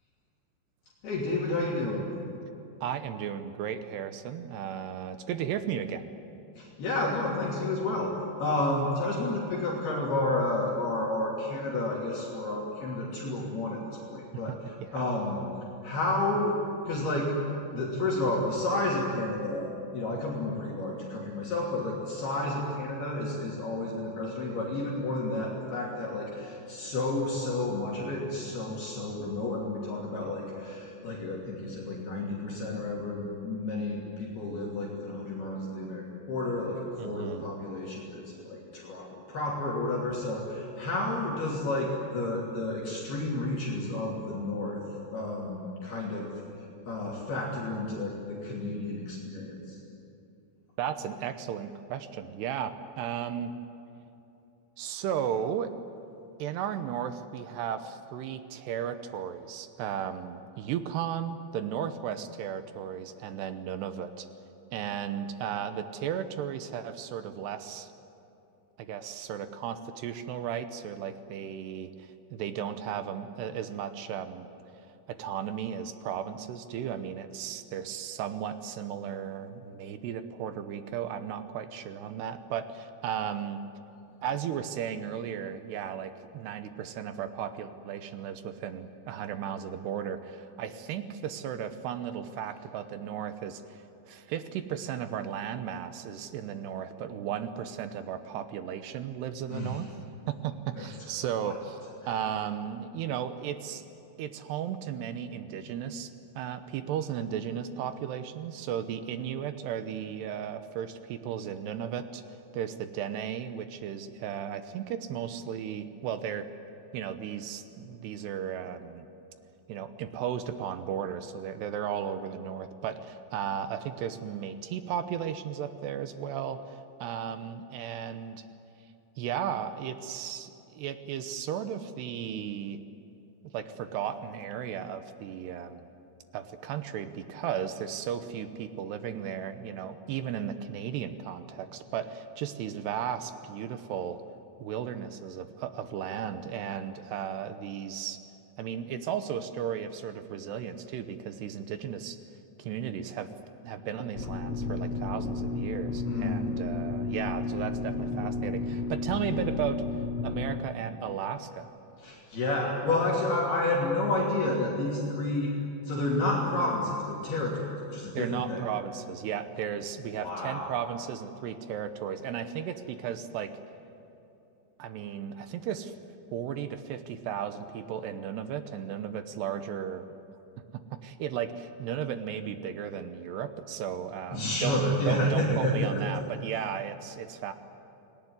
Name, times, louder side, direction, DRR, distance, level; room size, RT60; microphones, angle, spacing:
voice 1, 1.0-2.1 6.6-8.1 8.4-15.4 15.8-16.6 16.9-17.3 17.7-19.7 19.9-44.8 45.1-46.3 46.9-49.8 99.5-99.8 100.7-100.9 101.4-101.5 102.0-102.2 156.0-156.6 159.2-159.3 162.0-165.5 165.8-168.6 170.1-170.7 184.3-186.0, left 2 dB, 55° left, -4 dB, 4.8 m, -31 dB
voice 2, 2.8-6.1 14.8-15.0 37.0-37.5 50.8-53.6 54.8-55.7 56.4-64.3 64.7-67.9 68.8-74.5 75.1-83.6 84.2-99.9 100.3-101.8 102.1-103.8 104.2-116.5 116.9-119.1 119.7-128.4 129.2-132.8 133.5-135.9 136.3-144.2 144.6-148.2 148.6-152.2 152.6-153.3 153.6-161.7 168.1-173.5 174.8-175.9 176.3-180.0 180.7-184.8 185.0-187.5, right 9 dB, 75° right, 10 dB, 2.7 m, -35 dB
sound 1, 154.2-160.6, left 3 dB, 75° left, 4.9 m, -32 dB
29.5 x 19.5 x 9.6 m, 2.8 s
omnidirectional pair, 5.7 m